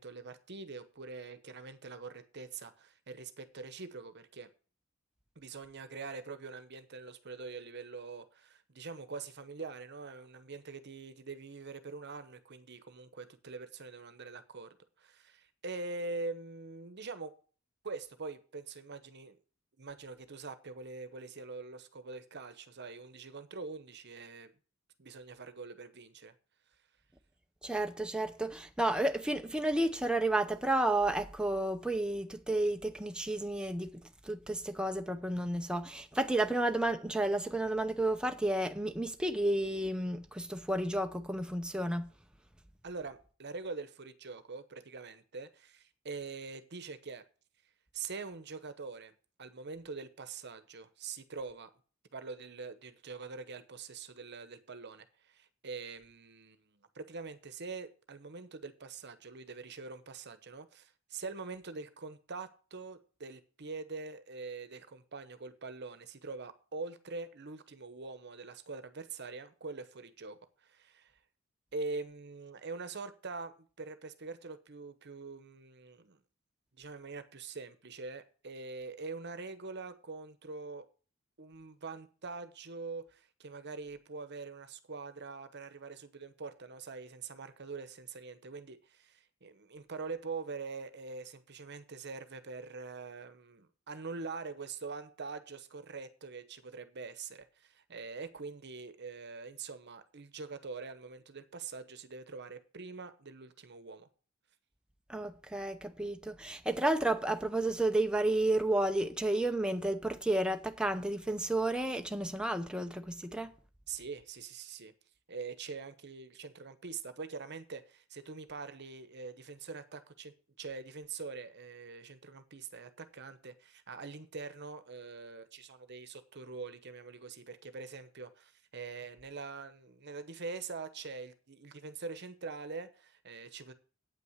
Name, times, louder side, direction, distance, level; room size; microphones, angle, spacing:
voice 1, 0.0-4.5 5.4-17.3 17.8-19.4 19.8-24.6 25.0-26.3 42.8-47.2 47.9-51.7 52.1-71.1 71.7-76.2 76.7-80.9 81.4-104.1 113.9-114.9 115.3-133.7, right 4 dB, 55° right, 1.0 m, -44 dB
voice 2, 27.6-33.9 34.2-42.1 105.1-113.5, right 1 dB, 5° right, 0.7 m, -31 dB
8.7 x 6.0 x 8.0 m
head